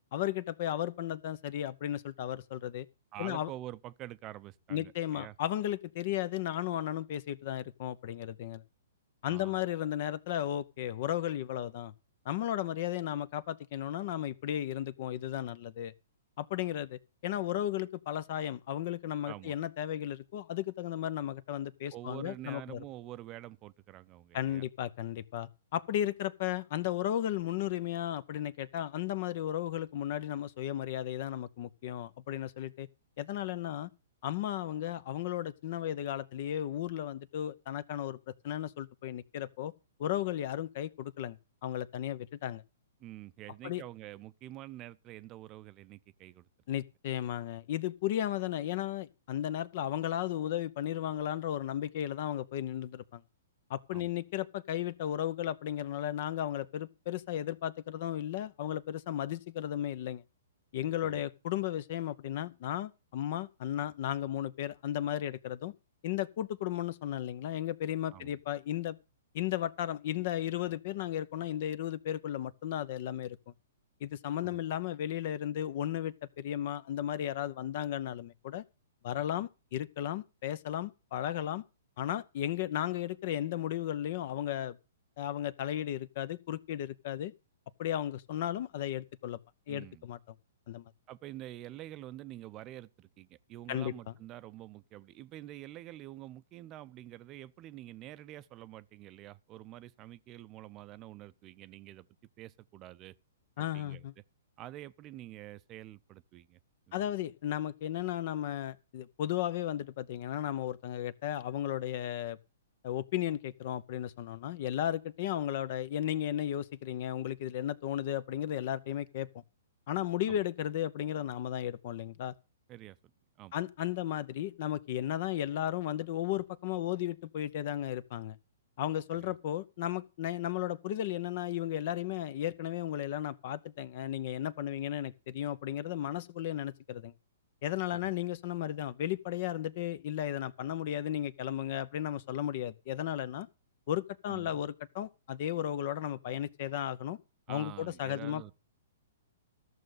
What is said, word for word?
அவர்கிட்ட போய் அவர் பண்ணது தான் சரி அப்படின்னு சொல்லிட்டு அவர் சொல்றது. ஏன்னா அவ ஆளுக்கு ஒவ்வொரு பக்கம் எடுக்க ஆரம்பிச்சுட்டாங்க. நிச்சயமா. இல்லையா? அவங்களுக்கு தெரியாது நானும் அண்ணனும் பேசிட்டு தான் இருக்கோம் அப்படிங்கிறதுங்க. அந்த ஆ. மாரி இருந்த நேரத்தில ஓகே உறவுகள் இவ்வளவுதான். நம்மளோட மரியாதைய நாம காப்பாத்திக்கணும்னா, நாம இப்படியே இருந்துக்குவோம். இதுதான் நல்லது. அப்படிங்கிறது. ஏன்னா உறவுகளுக்கு பல சாயம். அவங்களுக்கு நம்மகிட்ட ஆமா. என்ன தேவைகள் இருக்கோ, அதுக்கு தகுந்த மாரி நம்மகிட்ட வந்து பேசுவாங்க. ஒவ்வொரு நமக்கு வரும். நேரமும் ஒவ்வொரு வேடம் போட்டுக்கிறாங்க அவங்க இல்லையா? கண்டிப்பா, கண்டிப்பா. அப்படி இருக்கிறப்ப, அந்த உறவுகள் முன்னுரிமையா அப்படின்னு கேட்டா, அந்த மாதிரி உறவுகளுக்கு முன்னாடி நம்ம சுயமரியாதை தான் நமக்கு முக்கியம் அப்படின்னு சொல்லிட்டு, எதனாலன்னா, அம்மா அவங்க அவங்களோட சின்ன வயது காலத்திலேயே ஊர்ல வந்துட்டு தனக்கான ஒரு பிரச்சனைன்னு சொல்லிட்டு போய் நிக்கிறப்போ, உறவுகள் யாரும் கை குடுக்கலங்க. அவங்கள தனியா விட்டுட்டாங்க. ம். அப்படி என்னைக்கு அவங்க முக்கியமான நேரத்துல எந்த உறவுகள் என்னைக்கு கை கொடுத்திருக்காங்க? நிச்சயமாங்க. இது புரியாம தானே ஏன்னா, அந்த நேரத்தில அவங்களாவது உதவி பண்ணிருவாங்களான்ற ஒரு நம்பிக்கையில தான் அவங்க போய் நின்னுட்டுருப்பாங்க. அப்படி ஆமா. நிக்கிறப்ப கைவிட்ட உறவுகள் அப்படிங்கிறனால, நாங்க அவங்கள பெரு பெருசா எதிர்பார்த்துக்கிறதும் இல்ல. அவங்கள பெருசா மதிச்சுக்கிறதுமே இல்லைங்க. சரி. எங்களுடைய குடும்ப விஷயம் அப்படின்னா, நான், அம்மா, அண்ணா நாங்க மூணு பேர் அந்த மாதிரி எடுக்கிறதும், இந்த கூட்டு குடும்பம்னு சொன்னேன் இல்லைங்களா? எங்க பெரியம்மா, ஆமா. பெரியப்பா இந்த இந்த வட்டாரம் இந்த இருபது பேர் நாங்க இருக்கோம்னா, இந்த இருபது பேருக்குள்ள மட்டும் தான் அது எல்லாமே இருக்கும். இது சம்மந்தம் புரியுது. இல்லாம வெளியில இருந்து ஒண்ணு விட்ட பெரியம்மா, அந்த மாரி யாராவது வந்தாங்கன்னாலுமே கூட, வரலாம், இருக்கலாம், பேசலாம், பழகலாம். ஆனா, எங்க நாங்க எடுக்கிற எந்த முடிவுகள்லயும் அவங்க அவங்க தலையீடு இருக்காது, குறுக்கீடு இருக்காது. அப்படி அவங்க சொன்னாலும் அதை எடுத்துக்கொள்ள மா ம். எடுத்துக்க மாட்டோம். அந்த மாதிரி. அப்ப இந்த எல்லைகள் வந்து நீங்க வரையறுத்திருக்கீங்க. இவங்கலாம் கண்டிப்பா. மட்டும் தான் ரொம்ப முக்கியம் அப்படி. இப்ப இந்த எல்லைகள் இவங்க முக்கியம் தான் அப்படிங்கிறத எப்படி நீங்க நேரடியா சொல்ல மாட்டீங்க இல்லையா? ஒரு மாரி சமிக்கைகள் மூலமா தானே உணர்த்துவீங்க. நீங்க இத பத்தி பேசக்கூடாது ஆ, ஆ, ஆ. அப்படிங்கிறது. அத எப்படி நீங்க செயல்படுத்துவீங்க? இதுல. அதாவது நமக்கு என்னன்னா, நம்ம இது பொதுவாவே வந்துட்டு பார்த்தீங்கன்னா, நம்ம ஒருத்தங்க கிட்ட அவங்களுடைய ஒப்பீனியன் கேட்கிறோம் அப்படின்னு சொன்னோம்னா, எல்லார்கிட்டயும் அவங்களோட எ நீங்க என்ன யோசிக்கிறீங்க? உங்களுக்கு இதுல என்ன தோணுது? அப்படிங்கிறது எல்லார்ட்டயுமே கேட்போம். ஆனா முடிவு ஆமா. எடுக்கிறது அப்படிங்கிறத நாம தான் எடுப்போம் இல்லைங்களா? சரியா சொன்னீங்க. ஆமா. அந் அந்த மாதிரி நமக்கு என்னதான் எல்லாரும் வந்துட்டு ஒவ்வொரு பக்கமா ஓதி விட்டு போயிட்டே தாங்க இருப்பாங்க. அவங்க சரி. சொல்றப்போ நமக் ந நம்மளோட புரிதல் என்னன்னா, இவங்க எல்லாரையுமே ஏற்கனவே உங்கள எல்லாம் நான் பார்த்துட்டேங்க. நீங்க என்ன பண்ணுவீங்கன்னு எனக்கு தெரியும் அப்படிங்கிறத மனசுக்குள்ளேயே நெனச்சுக்கிறதுங்க. எதனாலன்னா, புரியுது. நீங்க சொன்ன மாரி தான். வெளிப்படையா இருந்துட்டு, "இல்ல இத நான் பண்ண முடியாது. நீங்க கெளம்புங்க" அப்படின்னு நம்ம சொல்ல முடியாது. எதனாலன்னா, ஒரு கட்டம் இல்ல ம். ஒரு கட்டம் அதே உறவுகளோட நம்ம பயணிச்சே தான் ஆகணும். ஆ அவங்க கூட சகஜமா ஏதாவது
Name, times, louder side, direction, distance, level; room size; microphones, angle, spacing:
voice 1, 0.1-2.9 3.2-3.5 4.7-8.6 9.2-11.9 12.2-15.9 16.4-22.8 24.3-32.9 33.2-33.9 34.2-39.7 40.0-42.6 43.6-43.8 46.7-53.2 53.7-60.2 60.7-65.7 66.0-69.0 69.3-73.4 74.0-78.6 79.0-81.6 82.0-84.8 85.2-87.3 87.8-89.4 89.7-90.2 90.7-90.8 93.7-93.9 103.6-104.1 106.9-112.4 112.8-119.4 119.9-122.3 123.5-128.4 128.8-137.1 137.6-143.5 143.9-147.2 147.5-148.5, left 11 dB, 50° left, 0.7 m, -34 dB
voice 2, 3.1-5.3 9.2-9.6 19.2-19.6 21.9-24.6 43.0-46.5 53.9-54.1 61.0-61.2 68.1-68.4 74.4-74.6 89.7-90.0 91.1-102.1 102.4-103.1 103.6-104.1 104.6-106.6 106.9-107.1 120.3-120.4 122.7-123.0 123.4-123.6 129.1-129.4 137.9-138.1 144.3-144.6 147.5-148.5, right 14 dB, 30° right, 0.6 m, -47 dB
14.0 x 6.5 x 6.5 m
hypercardioid pair, 120°, 0 cm